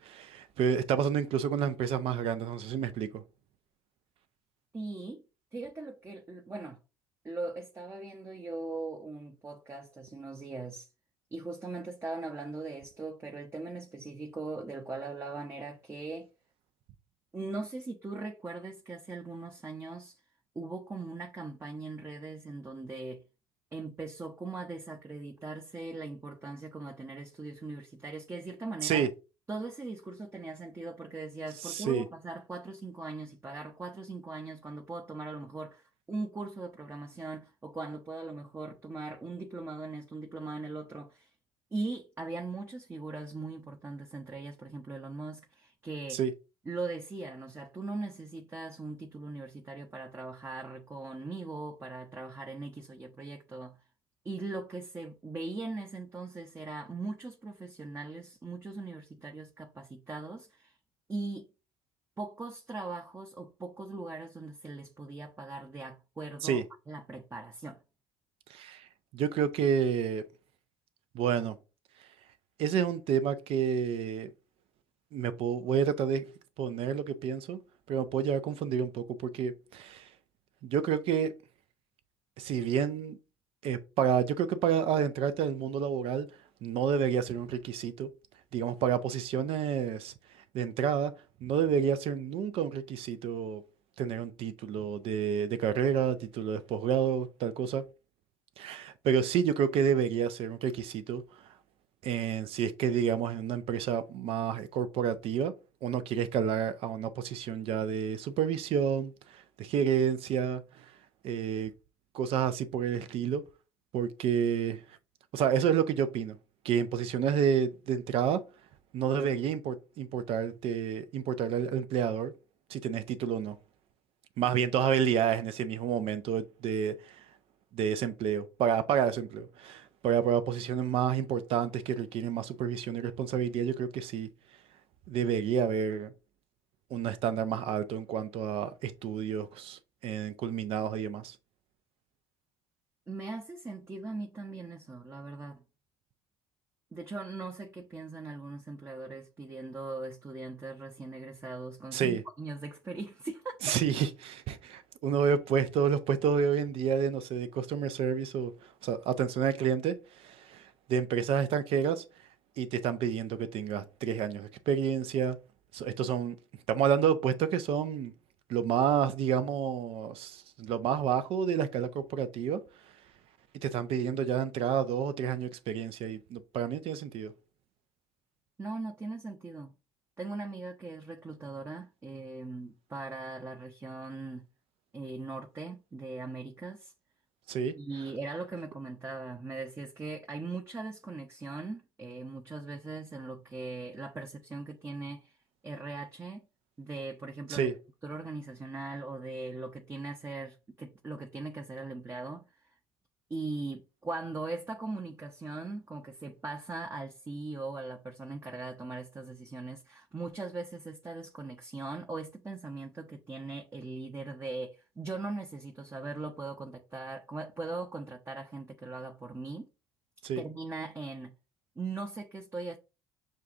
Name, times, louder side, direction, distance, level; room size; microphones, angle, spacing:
voice 1, 0.0-3.2 28.8-29.1 31.6-32.0 46.1-46.3 66.4-66.6 68.5-68.9 69.1-70.2 71.1-71.6 72.6-74.3 75.1-76.3 76.6-77.6 77.9-80.1 80.6-81.3 82.4-83.2 83.6-86.3 86.6-88.1 88.5-90.1 90.5-91.1 91.4-93.6 94.0-97.8 98.6-101.2 102.0-105.5 105.8-110.6 111.2-111.7 112.1-113.4 113.9-114.8 115.3-116.4 116.6-118.4 118.9-122.3 122.7-123.6 124.4-127.2 127.7-134.3 135.1-136.1 136.9-141.4 151.9-152.2 153.6-158.5 158.8-162.0 162.6-165.4 165.7-166.4 166.7-168.1 168.5-172.6 173.6-177.3 187.5-187.7 197.5-197.7 220.2-220.4, right 8 dB, 60° right, 0.6 m, -29 dB
voice 2, 4.7-5.2 5.5-6.8 7.2-10.9 11.3-16.3 17.3-20.2 20.5-23.2 23.7-29.1 29.5-41.3 41.7-46.2 46.7-53.8 54.2-60.8 61.1-61.5 62.2-67.8 143.1-145.6 146.9-153.6 178.6-179.7 180.2-184.4 184.9-186.9 187.8-195.3 195.6-196.4 196.8-197.8 198.0-202.4 203.3-219.7 220.4-221.3 221.8-222.8, right 3 dB, 25° right, 0.8 m, -40 dB
6.4 x 2.4 x 2.5 m
hypercardioid pair, 55°, 11 cm